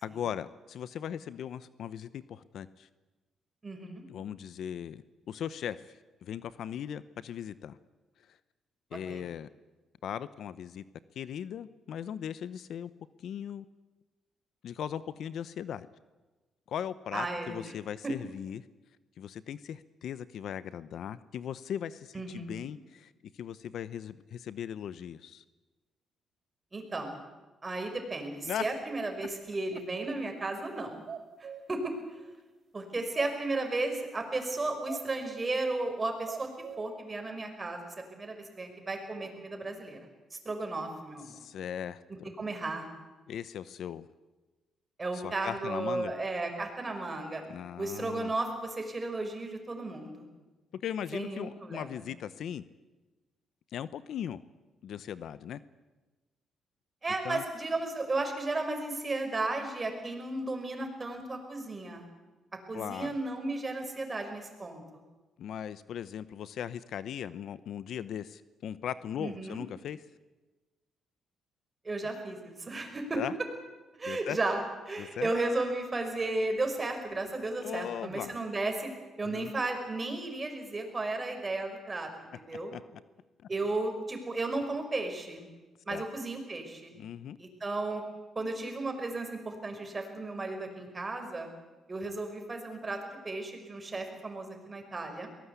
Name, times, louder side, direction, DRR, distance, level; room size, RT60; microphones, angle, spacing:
voice 1, 0.0-2.9 4.1-6.0 6.2-7.8 8.9-9.5 10.0-10.8 11.2-12.9 13.2-13.6 14.6-15.9 16.7-18.6 19.2-23.1 23.4-25.4 28.4-28.7 41.3-42.3 43.3-44.1 45.1-46.1 47.5-48.3 50.7-52.7 53.7-54.4 54.8-55.6 57.2-57.4 62.7-63.2 65.4-70.0 72.0-72.1 73.1-73.3 74.1-74.4 75.0-75.3 77.6-78.4 79.2-79.5 82.7-83.0 85.9-86.0 86.9-87.4, left 9 dB, 70° left, 15 dB, 0.9 m, -38 dB
voice 2, 3.6-4.0 9.1-9.2 17.1-17.6 18.0-18.1 22.1-22.6 26.7-27.2 27.6-31.0 31.4-31.9 32.7-36.5 36.8-40.0 40.3-41.4 42.4-42.9 45.0-47.4 47.8-50.3 51.1-52.0 57.0-62.1 62.7-65.0 69.2-69.6 71.8-73.2 74.0-78.9 79.2-82.7 83.5-85.5 85.9-86.9 87.4-88.0 88.4-91.5 91.9-93.0 93.2-95.3, right 2 dB, 25° right, 4 dB, 5.6 m, -34 dB
sound 1, 29.7-30.4 30.7-30.8 31.1-31.8 33.1-33.9 34.9-35.6 36.3-36.9, right 6 dB, 55° right, 2.4 m, -43 dB
23.0 x 19.0 x 8.3 m, 1.2 s
cardioid pair, 90°, 0 cm